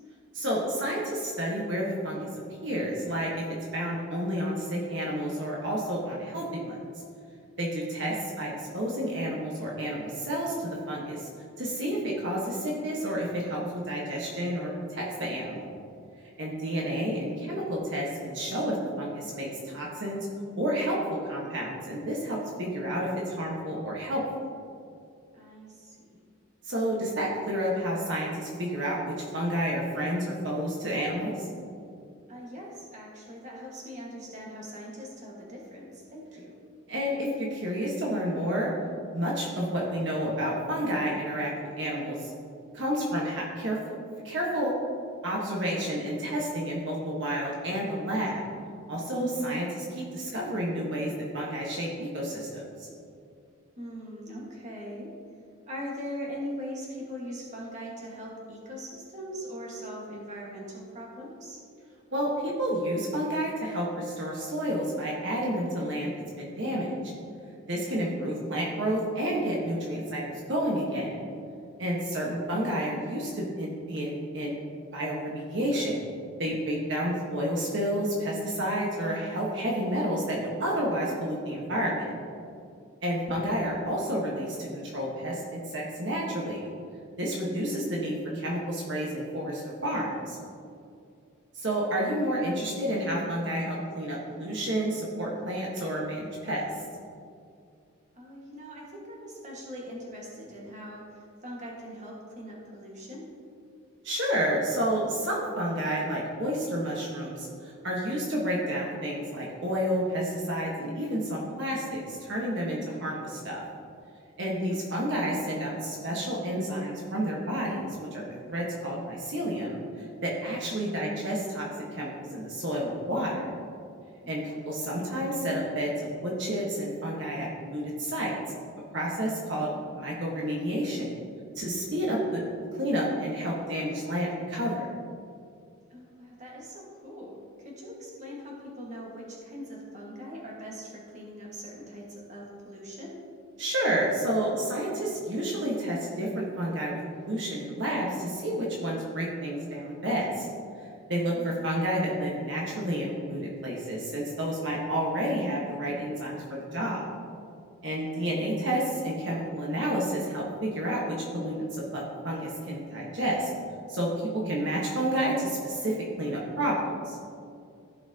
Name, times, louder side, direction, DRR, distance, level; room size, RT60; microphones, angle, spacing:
voice 1, 0.3-2.3 2.6-3.4 3.7-6.8 7.6-11.3 11.6-15.7 16.4-20.3 20.6-24.5 26.6-31.5 36.9-38.7 39.1-41.5 41.8-42.3 42.7-43.8 44.2-44.7 45.2-48.4 48.9-49.7 50.1-52.9 62.1-67.0 67.7-71.2 71.8-74.6 74.9-76.0 76.4-82.1 83.0-86.7 87.2-90.4 91.5-96.6 104.0-113.6 114.4-121.7 121.9-123.5 124.3-128.4 128.9-129.7 129.9-131.2 131.5-132.4 132.8-134.9 143.6-150.5 150.8-157.1 157.8-163.5 163.9-167.2, equal, 55° right, -3 dB, 1.3 m, -30 dB
voice 2, 16.6-17.0 25.3-26.2 32.3-36.5 49.0-49.7 53.8-55.1 55.7-61.6 72.3-72.6 83.3-83.5 98.1-103.3 114.7-115.1 124.4-124.6 135.9-143.2 151.3-151.7 157.9-158.4, equal, 35° right, -3 dB, 1.6 m, -41 dB
15.0 x 5.8 x 2.8 m, 2.4 s
head